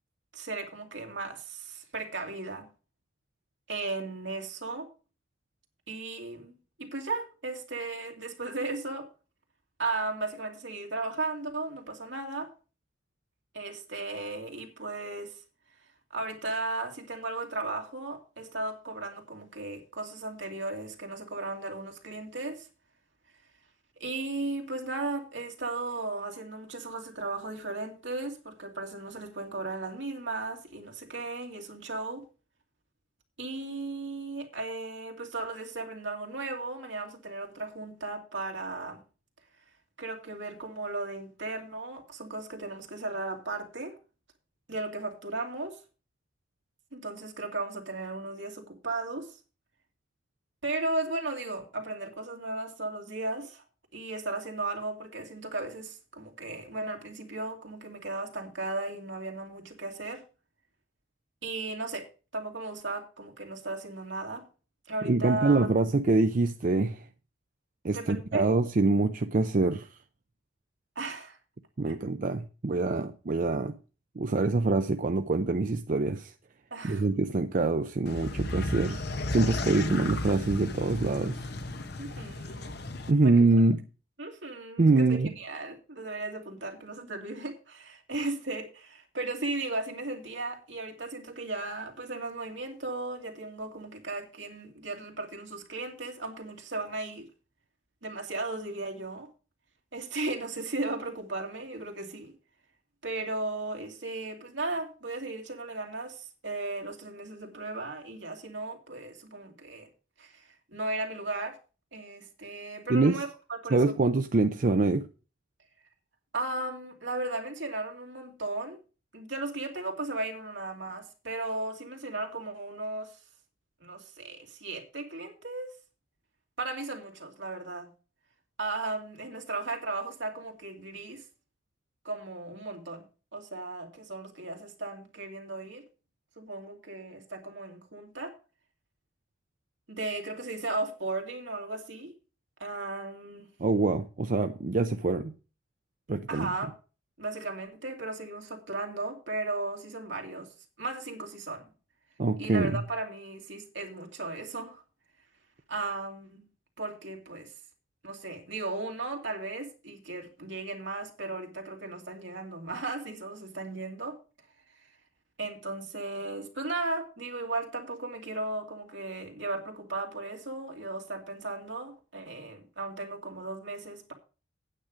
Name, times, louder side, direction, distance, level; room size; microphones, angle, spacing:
voice 1, 0.3-2.7 3.7-4.9 5.9-6.5 6.8-9.1 9.8-12.5 13.5-15.3 16.1-22.7 24.0-32.2 33.4-39.0 40.0-44.0 44.7-45.8 46.9-49.4 50.6-53.6 53.9-60.2 61.4-62.1 62.3-64.5 64.9-65.7 67.9-68.4 71.0-71.4 71.9-72.0 76.7-77.0 82.0-82.7 83.2-83.4 84.2-97.3 98.0-99.3 99.9-102.3 103.0-109.9 110.2-111.5 111.9-113.8 116.3-118.8 119.1-123.1 123.8-125.7 126.6-127.9 128.6-131.2 132.0-133.0 133.3-135.8 136.4-138.3 139.9-142.1 142.6-143.5 146.3-146.7 147.2-150.5 150.8-151.6 152.4-154.8 155.7-156.4 156.8-157.5 158.0-164.2 165.4-174.1, right 2 dB, 70° right, 2.3 m, -36 dB
voice 2, 65.0-67.1 67.8-70.0 71.8-73.8 74.2-76.3 76.8-81.4 83.1-83.8 84.8-85.3 112.9-113.2 113.7-115.1 143.6-145.3 146.1-146.5 152.2-152.8, right 3 dB, 45° right, 0.5 m, -25 dB
sound 1, 78.1-83.1, left 2 dB, 55° left, 1.0 m, -34 dB
9.1 x 8.6 x 5.0 m
head